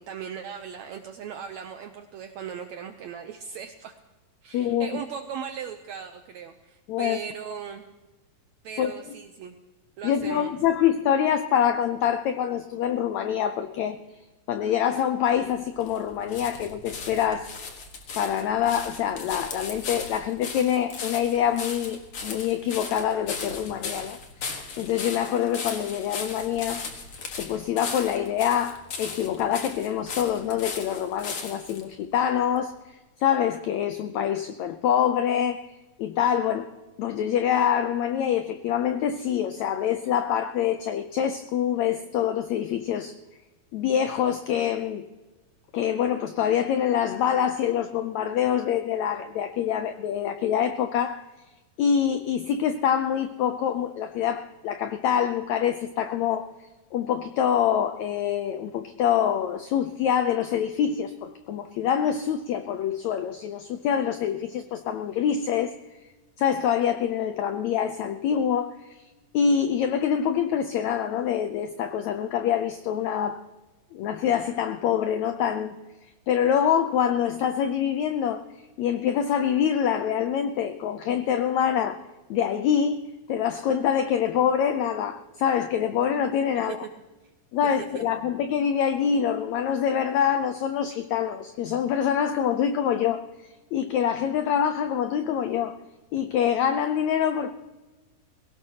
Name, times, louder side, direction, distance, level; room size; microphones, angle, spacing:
voice 1, 0.0-4.0 4.4-7.8 8.6-9.6 10.0-10.5 86.5-86.9 87.6-88.0, right 7 dB, 75° right, 1.6 m, -38 dB
voice 2, 4.5-5.0 6.9-7.2 8.8-8.9 10.0-14.0 14.5-17.5 18.2-24.2 24.8-26.8 27.4-32.7 33.2-35.6 36.0-36.7 37.0-43.2 43.7-45.1 45.7-51.2 51.8-56.5 56.9-65.7 66.4-68.9 69.3-73.4 73.9-75.8 76.3-78.4 78.8-82.0 82.3-83.0 83.3-86.8 87.5-95.8 96.1-97.5, left 9 dB, 85° left, 1.6 m, -25 dB
sound 1, 15.3-31.8 32.6-32.7, left 4 dB, 50° left, 2.1 m, -37 dB
21.5 x 17.0 x 2.9 m
omnidirectional pair, 4.1 m